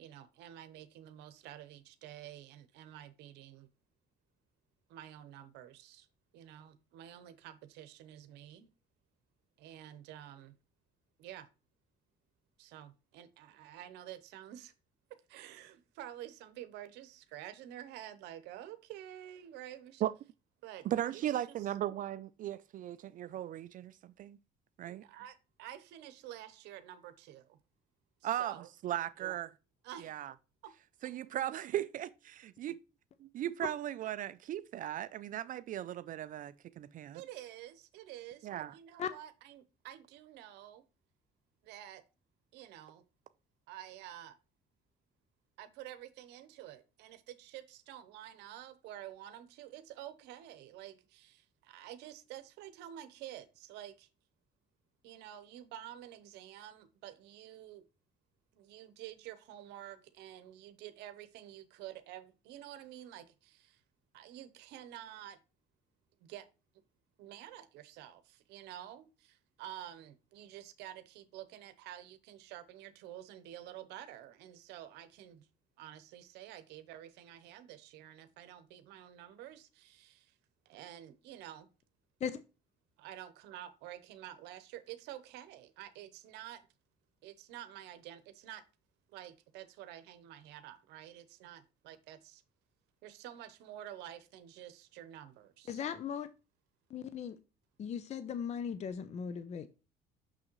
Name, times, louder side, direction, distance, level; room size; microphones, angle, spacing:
voice 1, 0.0-3.7 4.9-6.1 6.3-8.7 9.6-10.5 11.2-11.5 12.6-14.7 15.3-20.0 20.6-20.9 21.1-21.2 24.9-27.6 28.2-28.7 29.2-29.4 29.8-30.2 37.1-40.8 41.6-42.0 42.5-43.0 43.7-44.4 45.6-54.1 55.0-57.8 58.5-63.8 64.1-65.4 66.2-66.4 67.2-75.5 75.8-80.4 80.7-81.7 83.0-86.6 87.2-88.6 89.1-92.4 93.0-95.8, right 12 dB, 90° right, 0.8 m, -49 dB
voice 2, 20.8-24.4 24.8-25.0 28.2-28.6 28.8-29.5 30.0-30.3 31.0-32.8 33.2-37.2 38.4-38.8, right 12 dB, 55° right, 0.4 m, -37 dB
voice 3, 95.7-96.3 96.9-97.4 97.8-99.7, left 7 dB, 40° left, 0.6 m, -38 dB
6.4 x 6.2 x 3.0 m
cardioid pair, 110°, 17 cm